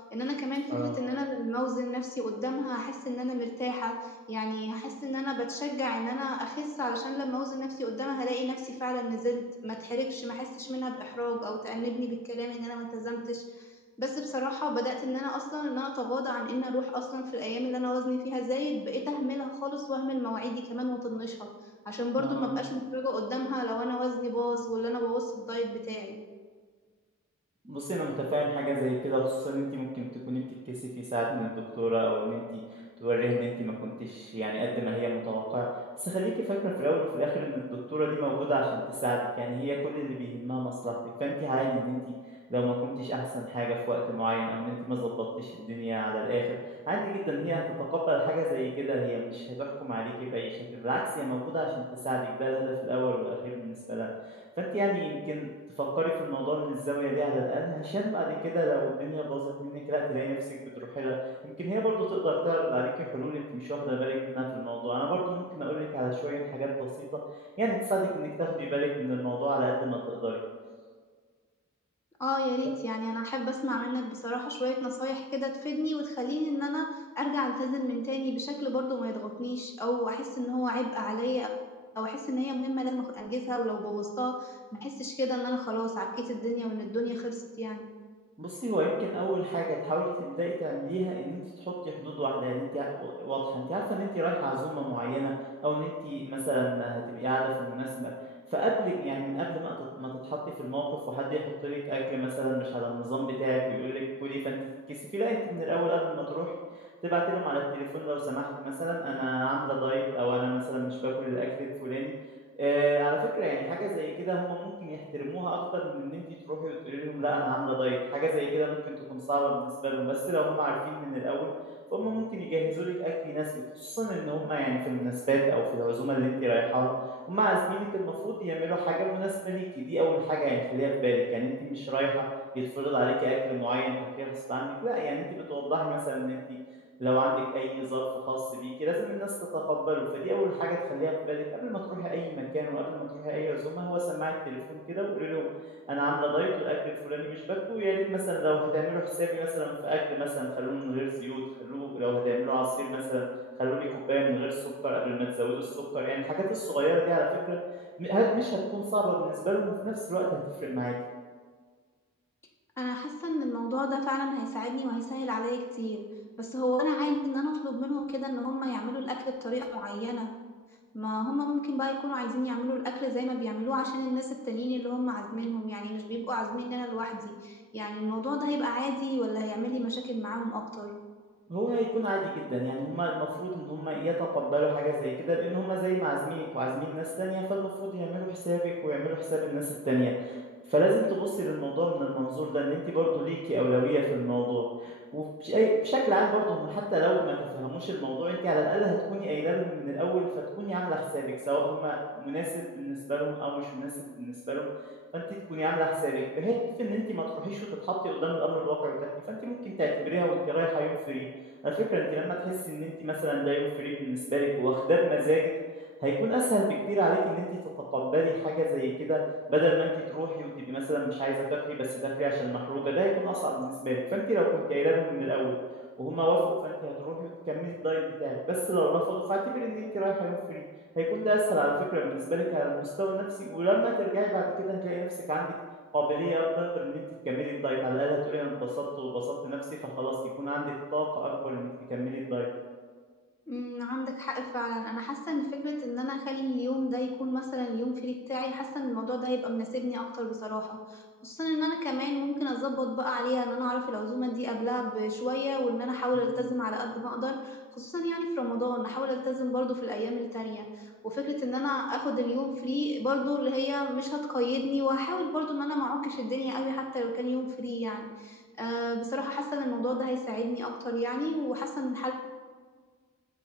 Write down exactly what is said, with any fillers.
إن أنا كمان فكرة إن آه. أنا لمّا أوزن نَفْسي قُدّامها هاحس إن أنا مرتاحة، يعني هاحس إن أنا باتشجّع إن أنا أخِس علشان لمّا أوزن نَفْسي قُدّامها هالاقي نَفْسي فعلًا نزلت، ما اتحرجش، ما أحسّش منها بإحراج أو تأنِّبني بالكلام إن أنا ما التزمتش. بس بصراحة بدأت إن أنا أصلًا إن أنا أتغاضى عن إني أروح أصلًا في الأيام اللي أنا وزني فيها زايد، بقيت أهملها خالص وأهمل مواعيدي كمان وأطنّشها، عشان برضه ما أبقاش آه. محرجة قُدّامها لو أنا وزني باظ والّا أنا بوّظت الdiet بتاعي. بُصّي، أنا متفهّم حاجة زي كده، خصوصًا إن أنتِ ممكن تكوني بتتكسفي ساعات من الدكتورة، أو إن أنتِ تورّيها إن أنتِ ما كنتيش يعني قد ما هي متوقعة، بس خلّيكِ فاكرة في الأول وفي الآخر إن الدكتورة دي موجودة عشان تساعدِك، يعني هي كل اللي بيهمها مصلحتِك، فأنتِ عادي إن أنتِ لو ما كنتيش أحسن حاجة في وقت معيّن، أو إن أنتِ ما ضبّطتيش الدنيا على الآخر، عادي جدًا هي هتتقبّل حاجة زي كده، هي مش هتحكم عليكِ بأي شكل، بالعكس هي موجودة عشان تساعدِك، ده الهدف الأول والأخير بالنسبة لها. فأنتِ يعني يمكن تفكّري في الموضوع من الزاوية دي على الأقل، عشان بعد كده لو الدنيا باظت منِّك لأ، تلاقي نفسِك بتروحي لها، يمكن هي برضه تقدر تعرض عليكِ حلول أنتِ مش واخدة بالِك منها في الموضوع. أنا برضه ممكن أقول لِك على شوية حاجات بسيطة يعني تساعدِك إنِّك تاخدي بالِك من الموضوع على قد ما تقدري. آه يا ريت، يعني أنا أحب أسمع منّك بصراحة شوية نصايح كده تفيدني وتخلّيني إن أنا أرجع ألتزم من تاني بشكل برضه ما يضغطنيش، أو أحس إن هو عبء عليّا، أو أحس إن هي مهمة لازم أخ أنجزها ولو بوّظتها ما أحسش كده إن أنا خلاص عكيت الدنيا وإن الدنيا خلصت يعني. بُصّي، هو يمكن أول حاجة تحاولي تبدئي تعمليها إن أنتِ تحطّي حدود واحدة، يعني أنتِ ع و واضحة، أنتِ عارفة إن أنتِ رايحة عزومة معيّنة أو إن أنتِ مثلًا هتبقي قاعدة في مناسبة، فقبل يعني من قبل ما تت ما تتحطّي في الموقف وحد يحُط لِك أكل مثلًا مش على النظام بتاعِك ويقول لِك كُلي فأنتِ تتكسفي، لأ أنتِ من الأول قبل ما تروحي تبعتي لهم على التليفون لو سمحتِ مثلًا أنا عاملة diet أو أنا مثلًا مش باكل الأكل الفلاني. آآ على فكرة يعني حاجة زي كده هم ممكن يحترموها أكتر من إن أنتِ تروحي وتقولي لهم لأ أنا عاملة diet، حاجة زي كده ممكن تكون صعبة بالنسبة لهم، بس لو هم عارفين من الأول فهم ممكن يجهّزوا لِك أكل يناسبِك، خصوصًا إن هم يعني في المناسبات أو في العزومة اللي أنتِ رايحاها، هم عازمينِك المفروض يعملوا حاجة مناسبة ليكِ، دي أول حاجة يعني خلّيها في بالِك، يعني أنتِ مش رايحة يتفرض عليكِ أكل معيّن تاكليه غصب عنِّك، لأ يعني أنتِ بتوضّحي مثلًا إن أنتِ لو عندِك أي ظرف خاص بيكِ لازم الناس تتقبّله، فدي أول حاجة تخلّيها في بالِك قبل ما تروحي أي مكان وقبل ما تروحي أي عزومة، هو سماعة تليفون كده وقولي لهم أنا عاملة diet والأكل الفلاني مش باكله، ويا ريت مثلًا لو هتعملوا حسابي مثلًا في أكل مثلًا خلّوه من غير زيوت، خلّوه لو هتعملوا عصير مثلًا خلّوا لي كوباية من غير سُكّر قبل ما تزوّدوا السُكّر، يعني الحاجات الصغيّرة دي على فكرة م ه مش هتكون صعبة بالنسبة لهم وفي نفس الوقت هتفرق معاكِ. أنا حاسة إن الموضوع ده فعلًا هيساعدني وهيسهّل عليّا كتير، بس هو أنا عادي إن أنا أطلب منهم كده إن هم يعملوا الأكل بطريقة معيّنة؟ ما هم ممكن بقى يكونوا عايزين يعملوا الأكل زي ما بيعملوه عشان الناس التانيين اللي هم عازمينهم، يعني مش بيبقوا عازمينّي أنا لوحدي، يعني الموضوع ده هيبقى عادي والّا هيعمل لي مشاكل معاهم أكتر؟ هو هيكون عادي جدًا، يعني هُم المفروض إن هُم يتقبّلوا حاجة زي كده، لإن هُم زي ما عازمينِك وعازمين ناس تانية، فالمفروض يعملوا حسابِك ويعملوا حساب الناس التانية. فلازم تبُصّي للموضوع من المنظور ده، إن أنتِ برضه ليكِ أولوية في الموضوع. وبش أي بشكل عام برضه هُم حتى لو ما تفهّموش الموضوع، أنتِ على الأقل هتكوني قايلة لهم من الأول، فتكوني عاملة حسابِك، سواء هُم مناسب بالنسبة لهم أو مش مناسب بالنسبة لهم، فأنتِ تكوني عاملة حسابِك، بحيث إن أنتِ ما تروحيش وتتحطّي قدّام الأمر الواقع وتاكلي. فأنتِ ممكن تعتبريها وأنتِ رايحة يوم free. على فكرة أنتِ لمّا تحسّي إن أنتِ مثلًا ده يوم free بالنسبة لِك وواخداه بمزاجِك، هيكون أسهل بكتير عليكِ إن أنتِ تتقبّلي حاجة زي كده، بدل ما أنتِ تروحي وتبقي مثلًا مش عايزة تاكلي بس تاكلي عشان محروجة، ده هيكون أصعب بالنسبة لِك. فأنتِ لو كنتِ قايلة لهم من الأول وهُم وافقوا، فأنتِ هتروحي وتكمّلي الdiet بتاعِك، بس لو رفضوا فاعتبري إن أنتِ رايحة يوم free، هيكون ده أسهل على فكرة بالنسبة لِك على المستوى النفسي، ولمّا ترجعي بعد كده هتلاقي نفسِك عندِك قابلية أكتر إن أنتِ تكمّلي الdiet، على الأقل هتقولي أنا اتبسطت وبسطت نفسي، فخلاص يكون عندِك طاقة أكبر إنِّك تكمّلي الdiet. إمم، عندك حق فعلًا، أنا حاسة إن فكرة إن أنا أخلّي اليوم ده يكون مثلًا اليوم free بتاعي، حاسة إن الموضوع ده هيبقى مناسبني أكتر بصراحة، خصوصًا إن أنا كمان ممكن أضبّط بقى عليها إن أنا أعرف العزومة دي قبلها بشوية، وإن أنا أحاول إمم. ألتزم على قد ما أقدر، خصوصًا يعني في رمضان، أحاول ألتزم برضه في الأيام التانية، وفكرة إن أنا آخد اليوم free برضه اللي هي مش هتقيدني، وهاحاول برضه إن أنا ما أعُكِّش الدنيا أوي حتى لو كان يوم free يعني. آآ، بصراحة حاسة إن الموضوع ده هيساعدني أكتر يعني، وحاسة إن الحل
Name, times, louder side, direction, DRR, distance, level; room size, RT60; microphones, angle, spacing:
voice 1, 0.0-13.7 14.0-21.5 21.8-26.1 72.2-81.5 82.0-87.8 162.8-166.0 166.4-170.3 170.9-180.9 243.5-272.1, left 1 dB, 10° left, 0 dB, 0.6 m, -32 dB
voice 2, 22.2-22.6 27.6-30.4 31.0-35.7 36.0-42.0 42.5-46.5 46.9-47.6 47.9-55.5 55.8-61.2 61.4-66.9 67.6-70.4 88.4-95.3 95.6-98.1 98.5-104.6 105.1-112.1 112.6-121.5 121.9-123.5 123.7-132.2 132.5-136.6 137.0-145.5 145.9-153.2 153.6-157.6 158.0-160.9 181.5-200.3 200.6-204.7 205.1-205.2 205.5-208.9 209.3-211.2 211.6-215.5 216.0-217.5 217.9-219.2 219.5-225.6 226.0-230.6 231.0-235.5 235.9-242.5 256.1-256.4, right 1 dB, 30° right, -2 dB, 0.6 m, -30 dB
7.4 x 2.9 x 5.6 m, 1.6 s
head